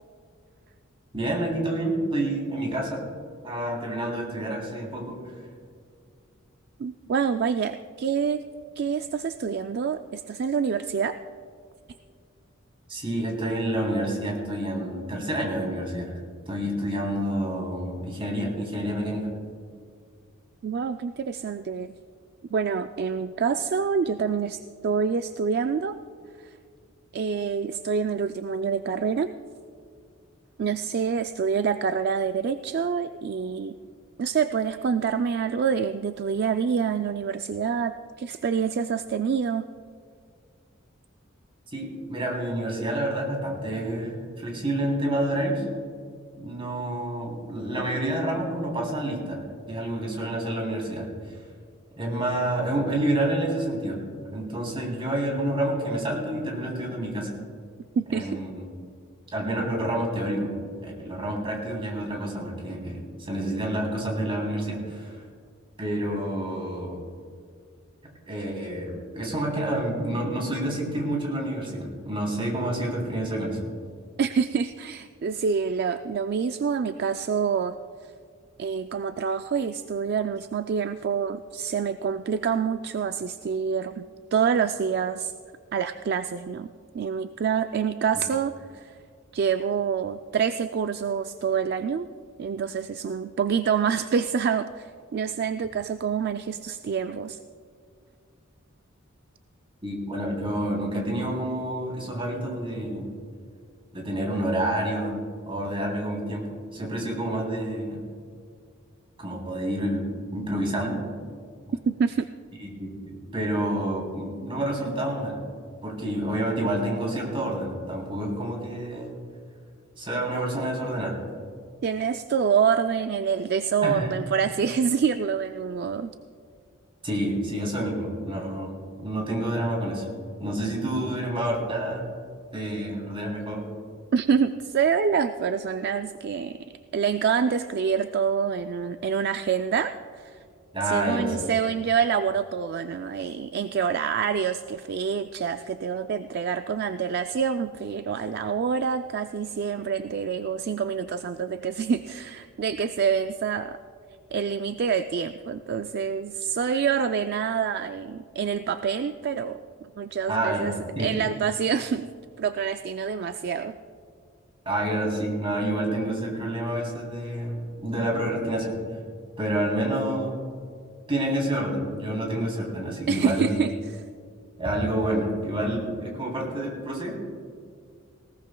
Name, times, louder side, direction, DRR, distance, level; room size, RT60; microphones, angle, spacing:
voice 1, 1.1-3.0 3.4-5.4 12.9-16.2 16.5-19.3 41.7-45.6 46.4-49.4 49.7-51.1 52.0-54.0 54.3-57.3 58.1-58.7 59.3-60.5 60.8-65.2 65.8-67.0 68.3-73.6 99.8-103.1 103.9-105.1 105.4-108.0 109.2-110.0 110.3-111.0 112.6-115.4 115.8-119.1 120.0-121.2 123.8-124.1 127.0-130.0 130.4-132.0 132.5-133.7 140.7-141.3 160.3-161.1 164.6-168.8 169.4-170.3 171.1-173.6 174.6-177.1, right 1 dB, 25° right, -1 dB, 3.3 m, -28 dB
voice 2, 6.8-8.4 8.8-11.2 20.6-21.9 22.5-26.0 26.4-26.5 27.1-29.3 30.6-33.8 34.2-39.6 58.0-58.3 74.2-77.8 78.6-84.1 84.3-85.3 85.7-86.7 86.9-88.9 89.3-92.1 92.4-97.4 111.9-112.3 121.8-126.1 134.1-136.6 136.9-140.4 140.8-153.8 154.3-159.6 160.0-162.1 162.4-163.8 173.1-174.0, right 6 dB, 50° right, 9 dB, 0.3 m, -26 dB
19.5 x 18.0 x 2.3 m, 2.2 s
head